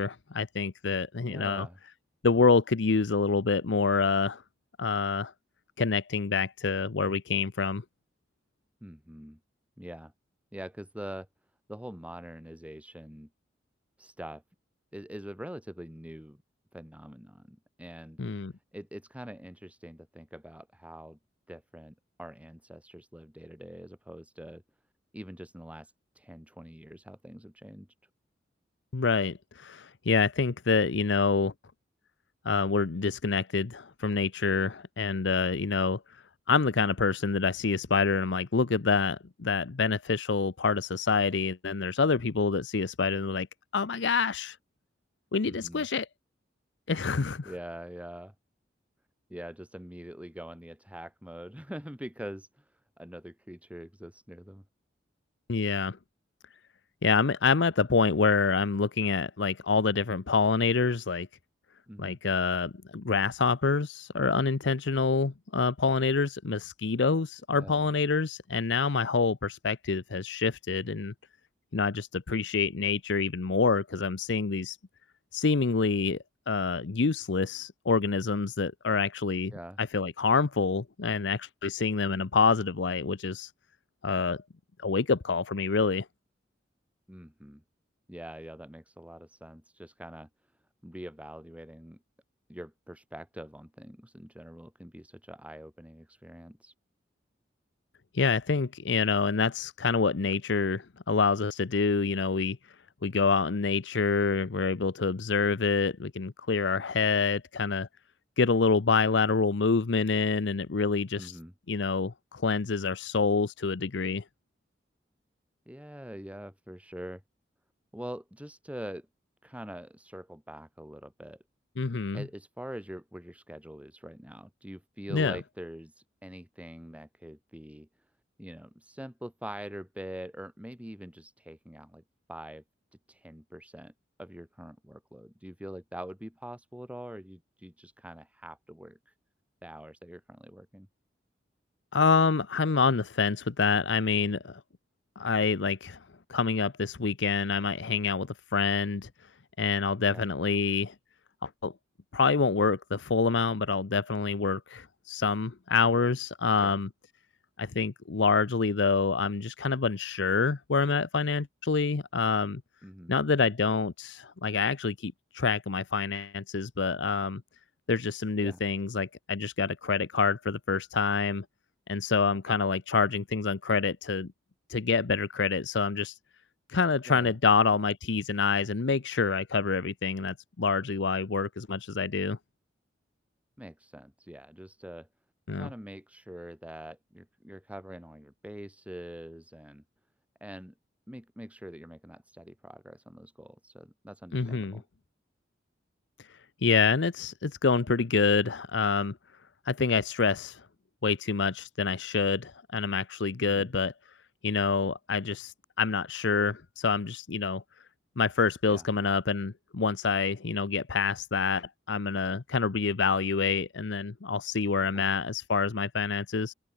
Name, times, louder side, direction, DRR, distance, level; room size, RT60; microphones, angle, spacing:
voice 1, 0.0-1.7 2.2-4.4 4.8-5.3 5.8-7.8 18.2-18.5 28.9-31.5 32.4-36.0 36.5-43.5 43.7-44.6 45.3-46.1 46.9-47.5 55.5-56.0 57.0-61.3 62.0-71.1 71.7-74.8 75.3-76.2 76.5-79.5 79.8-83.5 84.0-84.4 84.8-86.1 98.1-102.6 103.0-107.9 108.4-111.4 111.7-114.2 121.8-122.2 125.1-125.4 141.9-144.6 145.2-146.0 146.3-149.1 149.6-150.9 151.4-151.7 152.1-156.9 157.6-162.6 163.1-167.4 167.9-171.4 171.9-174.3 174.7-176.2 176.7-182.4 185.5-185.7 194.3-194.8 196.6-199.2 199.7-200.6 201.0-203.9 204.4-207.6 208.2-216.5, left 5 dB, 70° left, 0.7 m, -27 dB
voice 2, 1.3-1.8 8.8-9.4 9.8-10.1 10.5-11.3 11.7-13.3 14.0-14.4 14.9-16.4 16.7-18.2 18.7-21.2 21.5-24.6 25.1-27.9 45.4-45.8 47.4-48.3 49.3-54.6 61.9-62.2 67.5-67.9 79.5-79.8 87.1-87.6 88.1-90.3 90.8-92.0 92.5-96.7 111.2-111.5 115.7-117.2 117.9-119.1 119.4-121.4 122.1-127.9 128.4-132.0 132.3-132.6 133.1-133.9 134.2-139.1 139.6-140.9 150.1-150.3 156.4-156.7 162.8-163.1 168.4-168.6 172.4-172.6 177.1-177.3 183.6-185.1 185.5-189.8 190.4-190.7 191.1-194.8 208.7-208.9 214.9-215.1, equal, 5° right, 5.5 m, -44 dB
open air
head